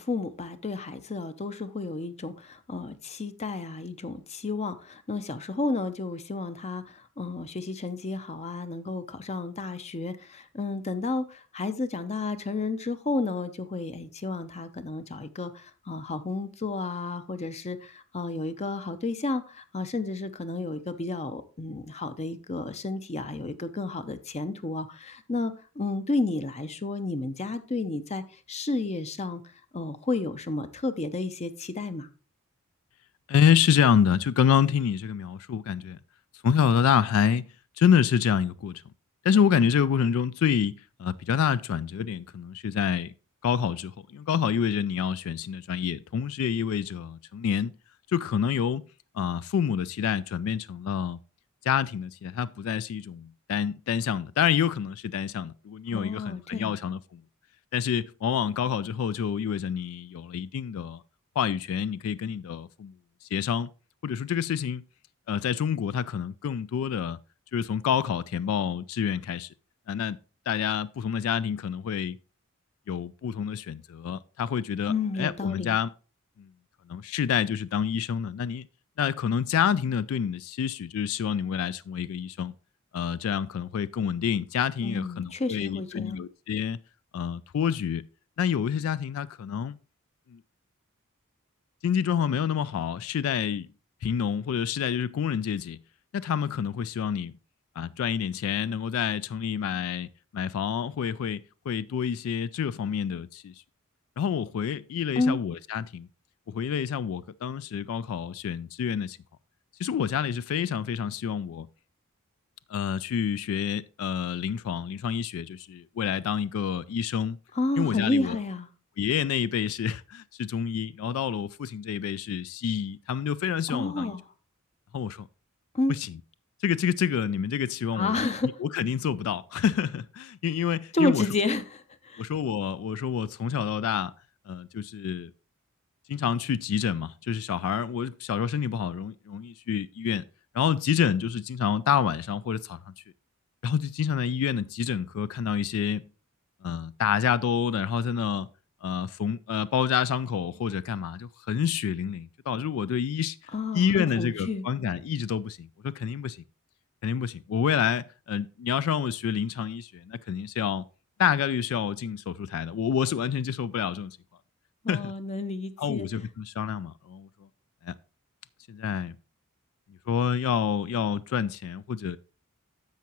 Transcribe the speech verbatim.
父母吧，对孩子啊，都是会有一种呃期待啊，一种期望。那小时候呢，就希望他嗯、呃学习成绩好啊，能够考上大学。嗯，等到孩子长大成人之后呢，就会哎期望他可能找一个呃好工作啊，或者是呃有一个好对象啊、甚至是可能有一个比较嗯好的一个身体啊，有一个更好的前途啊。那嗯，对你来说，你们家对你在事业上，呃，会有什么特别的一些期待吗？哎，是这样的，就刚刚听你这个描述，我感觉从小到大还真的是这样一个过程。但是我感觉这个过程中最呃比较大的转折点，可能是在高考之后，因为高考意味着你要选新的专业，同时也意味着成年，就可能由啊、呃父母的期待转变成了家庭的期待，它不再是一种单单向的，当然也有可能是单向的。如果你有一个很哦，这很要样，强的父母，但是往往高考之后就意味着你有了一定的话语权，你可以跟你的父母协商，或者说这个事情，呃，在中国它可能更多的就是从高考填报志愿开始，啊，那大家不同的家庭可能会有不同的选择，他会觉得，嗯，有哎，我道理。们家，嗯，可能世代就是当医生的，那你那可能家庭的对你的期许就是希望你未来成为一个医生，呃，这样可能会更稳定，家庭也可嗯，能会确实会这样。对你有一些呃托举。那有一些家庭他可能嗯经济状况没有那么好，世代贫农或者世代就是工人阶级，那他们可能会希望你啊赚一点钱，能够在城里买买房，会会会多一些这方面的期许。然后我回忆了一下嗯，我的家庭，我回忆了一下我跟当时高考选志愿的情况。其实我家里是非常非常希望我呃，去学呃临床临床医学，就是未来当一个医生。因哦，为我很厉家里我害呀。我爷爷那一辈是是中医，然后到了我父亲这一辈是西医，他们就非常希望我当医生。哦，然后我说不嗯，行，这个这个这个你们这个期望我啊，我我肯定做不到，因因为这因为我说么直接。我说我我说我从小到大，呃，就是经常去急诊嘛，就是小孩儿，我小时候身体不好，容易容易去医院，然后急诊就是经常大晚上或者早上去，然后就经常在医院的急诊科看到一些，嗯、打架斗殴的，然后在那呃缝呃包扎伤口或者干嘛，就很血淋淋，就导致我对医哦，医很院的这个恐惧。观感一直都不行。我说肯定不行，肯定不行。我未来，呃，你要是让我学临床医学，那肯定是要大概率是要进手术台的，我我是完全接受不了这种情况。哦，能理然后我解。就跟他们商量嘛，然后我说：“哎呀，现在你说要要赚钱或者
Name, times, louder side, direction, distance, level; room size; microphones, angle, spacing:
voice 1, 0.0-28.2 28.5-29.4 29.7-32.1 55.9-56.8 74.9-75.8 84.8-86.2 105.2-105.4 117.6-118.7 123.7-124.2 125.7-125.9 127.9-128.5 130.9-132.2 153.5-154.6 164.8-166.1, left 3 dB, 30° left, 0.6 m, -31 dB
voice 2, 33.3-36.0 36.4-37.5 37.8-38.8 39.2-40.7 41.0-43.1 43.4-47.7 48.1-48.8 49.1-51.2 51.7-57.2 57.7-61.0 61.4-62.9 63.3-63.7 64.0-64.8 65.3-67.2 67.5-69.5 69.9-70.2 70.5-72.2 72.9-75.9 76.4-76.5 76.9-78.7 79.0-82.5 82.9-86.8 87.1-88.0 88.4-89.8 90.3-90.4 91.8-93.7 94.0-95.8 96.1-97.3 97.8-101.4 101.7-103.5 104.2-106.1 106.5-109.2 109.8-111.7 112.7-117.4 117.8-118.4 119.0-124.1 124.9-125.3 125.9-126.2 126.6-128.3 128.6-131.2 132.2-134.1 134.5-135.3 136.1-140.2 140.5-142.9 143.6-146.0 146.6-148.5 148.8-153.4 153.7-156.4 157.0-160.8 161.2-164.2 164.9-165.1 165.8-167.3 167.8-167.9 168.7-169.2 170.1-172.2, left 8 dB, 75° left, 0.3 m, -27 dB
10.5 x 7.0 x 2.9 m
head